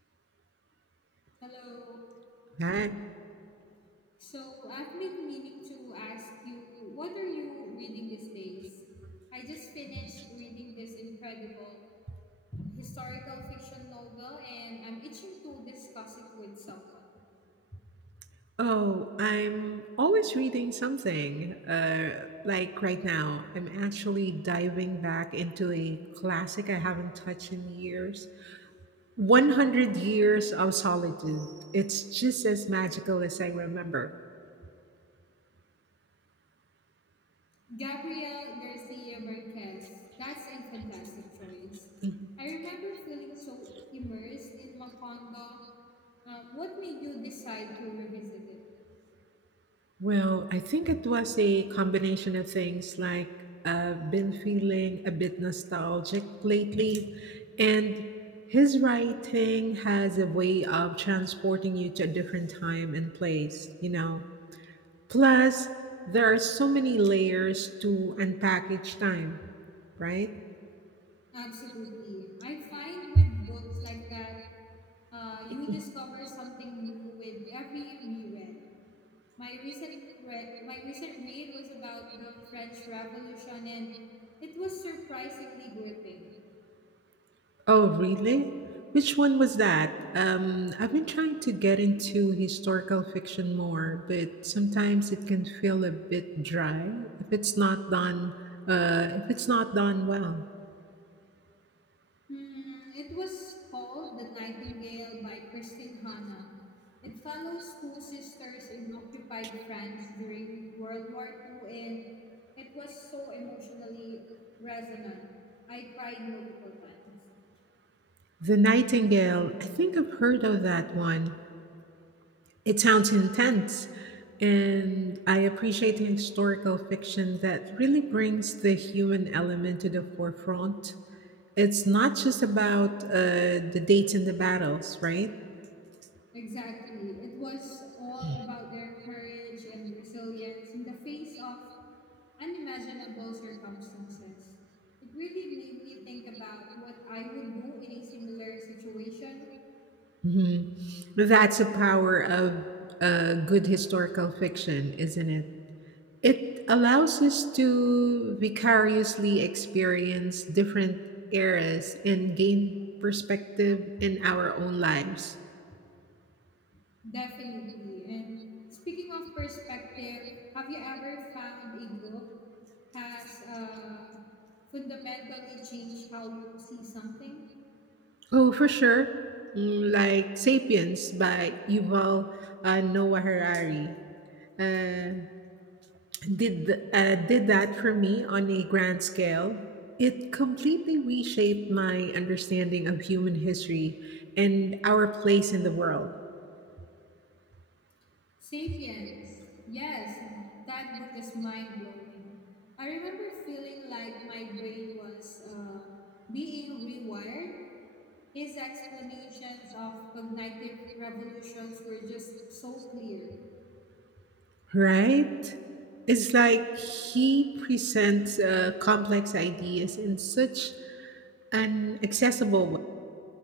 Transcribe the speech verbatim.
Hello. Hi. So I've been meaning to ask you, what are you reading these days? I just finished reading this incredible historical fiction novel and I'm itching to discuss it with someone. Oh, I'm always reading something. Uh, like right now, I'm actually diving back into a classic I haven't touched in years. one hundred Years of Solitude. It's just as magical as I remember. Gabriel Garcia Marquez, that's a fantastic choice. I remember feeling so immersed in Macondo. Uh, what made you decide to revisit it? Well, I think it was a combination of things like I've been feeling a bit nostalgic lately, and his writing has a way of transporting you to a different time and place, you know. Plus, there are so many layers to unpack each time, right? Absolutely. I find with books like that, uh, you discover something new with every reread. My recent re- my recent read was about the French Revolution and it was surprisingly gripping. Oh, really? Which one was that? Um, I've been trying to get into historical fiction more, but sometimes it can feel a bit dry if it's not done. Uh, if it's not done well. Hmm, it was called The Nightingale by Christine Hanna. It follows two sisters in occupied France during World War Two, and it was so emotionally resonant. I cried multiple times. The Nightingale. I think I've heard of that one. It sounds intense, and I appreciate historical fiction that really brings the human element to the forefront. It's not just about uh, the dates and the battles, right? Exactly. It was all about their courage and resilience in the face of unimaginable circumstances. It really made me think about what I would do in a similar situation. Mhm. That's the power of uh, good historical fiction, isn't it? It allows us to vicariously experience different eras and gain perspective in our own lives. Definitely. And speaking of perspective, have you ever found a book has uh, fundamentally changed how you see something? Oh, for sure. Mm, like Sapiens by Yuval uh, Noah Harari. Uh, did uh, did that for me on a grand scale. It completely reshaped my understanding of human history and our place in the world. Sapiens. Yes, that book is mind blowing. I remember feeling like my brain was uh, being rewired. His explanations of cognitive revolutions were just so clear. Right? It's like he presents uh, complex ideas in such an accessible way.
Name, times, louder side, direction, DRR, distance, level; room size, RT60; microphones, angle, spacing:
voice 1, 1.4-2.0 4.2-8.6 9.3-11.8 12.5-17.0 37.7-39.8 40.2-41.8 42.4-45.6 46.2-48.6 71.3-74.4 75.1-78.6 79.4-83.9 84.4-86.4 102.3-106.5 107.0-112.0 112.6-114.2 114.6-115.2 115.7-117.0 120.6-120.7 136.3-141.6 142.4-144.4 145.0-149.5 167.0-168.3 168.9-172.2 172.9-174.2 174.7-177.4 198.4-202.3 202.8-205.9 206.3-207.6 208.3-213.3, left 1 dB, 30° left, 1 dB, 3.3 m, -42 dB
voice 2, 2.6-3.0 18.6-28.6 29.2-34.1 42.0-42.3 50.0-53.3 53.6-58.1 58.5-64.2 65.1-65.7 66.1-69.4 70.0-70.3 73.2-73.3 75.7-75.8 87.7-88.5 88.9-98.3 98.7-100.4 118.4-121.4 122.7-130.9 131.6-135.3 138.2-138.4 150.2-152.7 153.0-155.4 156.2-161.0 161.3-162.8 163.0-165.3 178.3-179.1 179.5-182.4 182.6-183.9 184.6-185.3 186.2-189.6 190.0-196.1 214.7-215.5 216.1-220.7 221.0-221.1 221.5-222.8, right 3 dB, 55° right, 13 dB, 0.7 m, -26 dB
29.5 x 21.0 x 9.1 m, 2.7 s
head